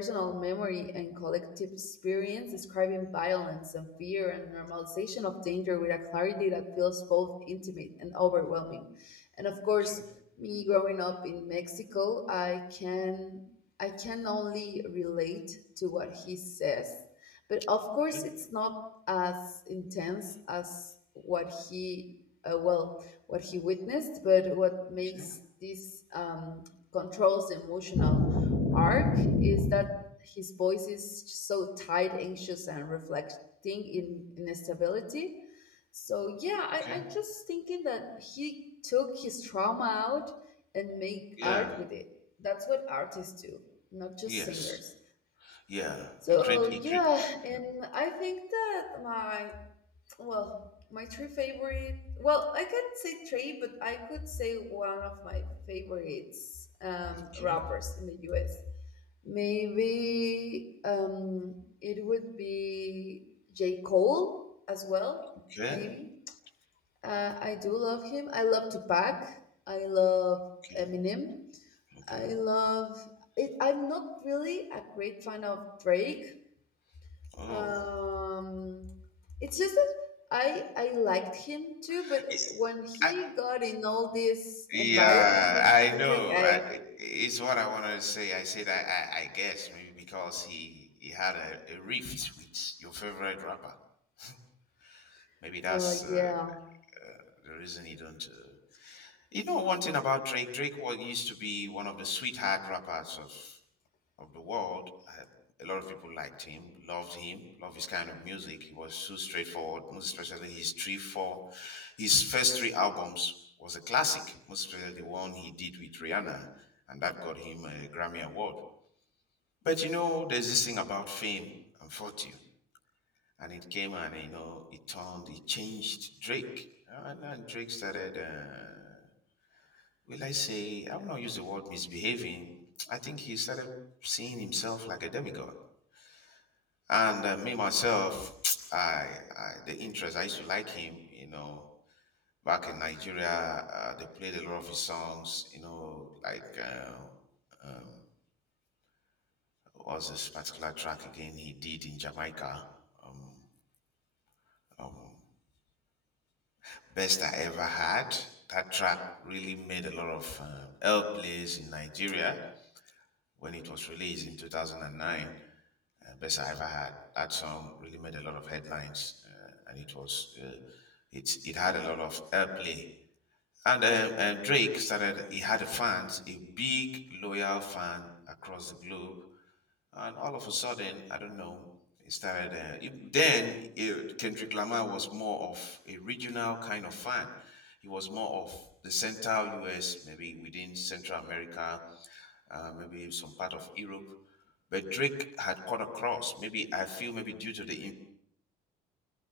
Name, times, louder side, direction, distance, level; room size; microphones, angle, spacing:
voice 1, 0.0-10.0 10.4-13.4 13.8-16.9 17.2-20.9 21.2-22.1 22.4-26.6 26.9-28.2 28.7-29.1 29.4-29.9 30.3-33.4 33.6-35.4 35.9-40.3 40.7-42.0 42.4-43.6 43.9-44.8 46.3-49.6 50.2-50.6 50.9-56.5 56.8-58.6 59.2-61.6 61.8-63.2 63.5-64.4 64.7-65.3 65.7-66.3 67.0-69.4 69.7-71.3 72.1-73.1 73.4-76.3 77.5-78.9 79.4-86.6 95.7-96.6, left 6 dB, 60° left, 3.2 m, -32 dB
voice 2, 27.9-29.8 36.8-37.0 41.4-41.7 44.3-44.8 45.4-46.1 46.4-46.6 46.9-47.0 57.1-57.6 65.5-65.8 70.7-70.9 72.1-72.3 77.4-77.7 81.9-82.5 83.0-83.1 84.7-93.7 94.2-94.4 94.8-96.3 97.0-97.1 97.4-103.6 104.2-105.2 105.6-113.3 113.6-116.5 116.9-118.5 119.6-121.5 121.8-122.4 123.4-124.6 124.9-128.9 130.1-133.7 134.0-135.5 136.0-136.4 136.9-141.6 142.4-147.1 147.6-147.9 149.8-152.6 153.0-153.3 154.8-155.1 156.6-162.4 163.4-165.3 166.0-172.9 173.6-178.1 178.4-179.1 179.9-181.6 182.1-194.0 194.7-195.1 195.4-197.9, left 4 dB, 75° left, 6.2 m, -33 dB
29.5 x 21.5 x 7.1 m
cardioid pair, 110°, 17 cm